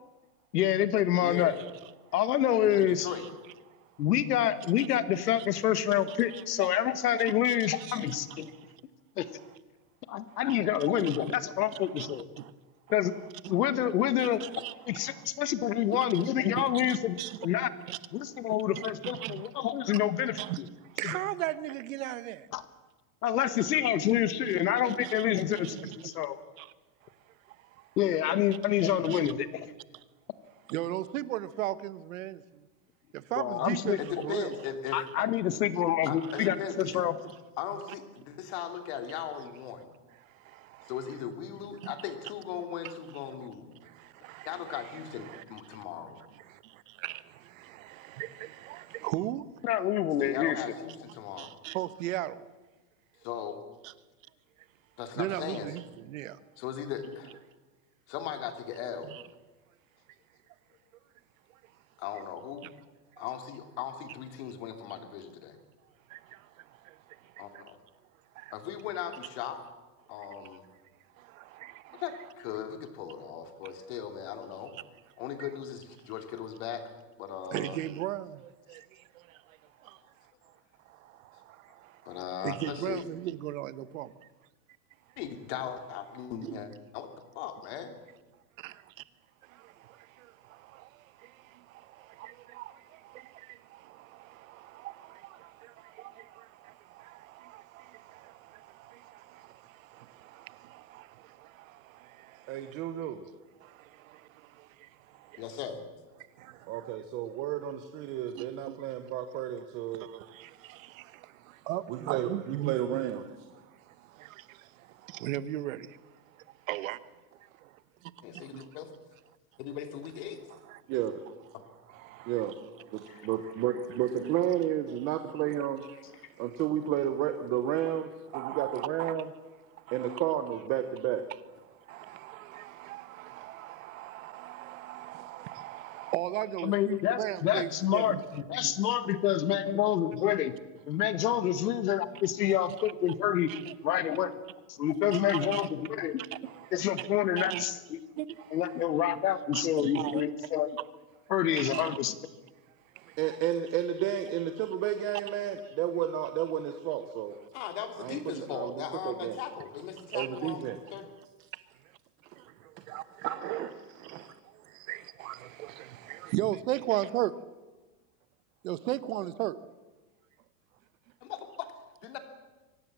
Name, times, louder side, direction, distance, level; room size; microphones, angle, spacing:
voice 1, 0.5-1.5 2.1-3.1 4.0-8.5 9.2-9.3 10.1-12.3 12.9-13.1 13.5-14.4 14.9-17.2 17.4-17.7 18.1-20.7 21.0-21.2 22.5-22.6 23.2-25.8 26.0-26.4 28.0-29.5 33.4-34.0 34.9-37.2 49.6-50.6 136.6-140.5 140.9-143.5 143.8-144.3 144.8-146.2 146.7-148.0 148.5-150.7 151.3-152.1, left 11 dB, 85° left, 1.8 m, -27 dB
voice 2, 1.2-1.5 2.7-3.2 34.0-35.0 36.0-37.0 37.6-39.9 40.8-43.8 44.4-46.2 50.2-51.5 53.2-53.6 55.0-55.7 56.6-57.4 58.1-59.1 62.0-62.7 63.2-65.6 67.4-67.8 68.5-69.6 70.1-70.6 71.9-74.7 75.2-76.8 77.2-77.8 82.0-83.1 85.2-87.1 87.3-88.0 105.4-105.8 118.2-118.9 119.6-120.4 123.1-123.3 157.5-161.1 171.2-171.7 172.0-172.2, left 9 dB, 45° left, 2.8 m, -38 dB
voice 3, 6.1-6.7 7.4-8.6 10.3-10.4 11.0-11.3 12.0-12.5 13.4-13.5 14.2-15.3 16.1-16.3 16.6-17.4 17.9-18.0 18.8-19.5 20.4-20.6 20.9-22.5 24.9-26.1 26.6-26.7 28.8-29.3 30.7-32.6 33.1-34.6 35.7-35.8 36.4-36.5 40.4-40.9 41.8-41.9 43.8-44.8 45.3-45.8 46.5-49.4 51.4-52.4 53.8-53.9 55.2-56.4 59.1-59.2 66.1-66.5 66.8-67.0 67.4-67.6 68.3-68.5 71.2-72.0 75.4-75.5 77.5-79.6 79.8-80.0 80.9-82.2 82.4-84.1 86.4-86.6 88.6-88.9 89.5-102.7 103.6-105.4 106.4-106.9 108.3-108.5 110.0-112.8 113.7-116.0 116.7-117.0 117.6-117.7 118.3-118.6 120.7-120.8 121.9-122.5 123.0-123.1 128.3-129.2 129.9-130.2 131.9-138.2 138.6-138.9 143.5-143.7 145.1-145.7 146.2-147.1 147.4-147.7 148.2-148.6 149.5-150.2 151.6-152.0 153.0-153.2 160.2-160.3 161.5-161.6 162.3-163.2 164.2-167.4 168.6-169.6, right 15 dB, 60° right, 1.1 m, -38 dB
voice 4, 102.5-103.2 106.7-110.1 111.9-113.3 120.9-121.2 122.3-122.5 122.9-125.8 126.4-129.3 129.9-131.2 153.2-157.4 158.0-159.4 160.1-160.8 163.2-164.3, right 11 dB, 25° right, 0.8 m, -32 dB
24.0 x 18.5 x 7.4 m
supercardioid pair, 165°, 46 cm